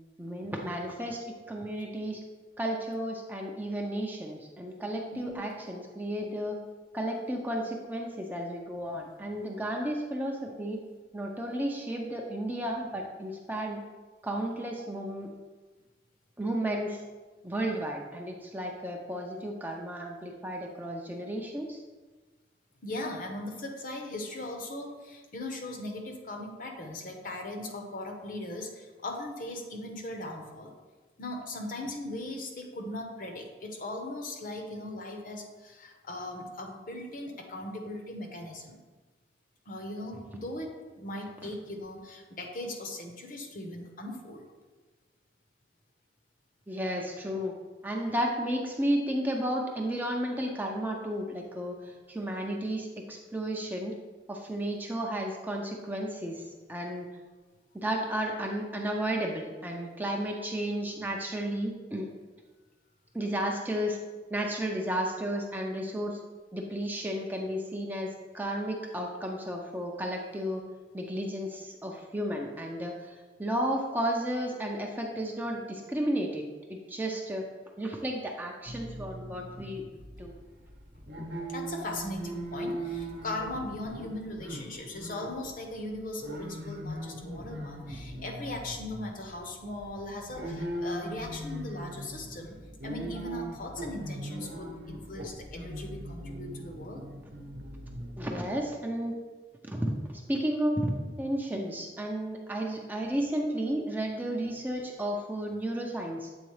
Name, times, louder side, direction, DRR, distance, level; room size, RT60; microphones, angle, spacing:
voice 1, 0.2-2.2 2.6-6.6 6.9-10.8 11.1-13.8 14.2-15.3 16.4-17.0 17.4-21.8 41.4-41.5 46.7-47.5 47.8-54.0 54.3-57.1 57.7-62.1 63.1-64.0 64.3-66.2 66.5-70.6 70.9-76.4 76.7-77.4 77.8-79.8 80.2-80.3 98.2-99.1 99.6-99.9 100.3-106.3, right 1 dB, 10° right, 0 dB, 0.5 m, -33 dB
voice 2, 5.1-5.4 22.8-30.7 31.2-38.8 39.7-44.4 81.5-92.6 92.8-97.0, left 1 dB, 50° left, 3 dB, 0.8 m, -39 dB
sound 1, 78.6-98.6, right 1 dB, 65° right, 0.8 m, -40 dB
8.1 x 3.8 x 3.2 m, 1.3 s
head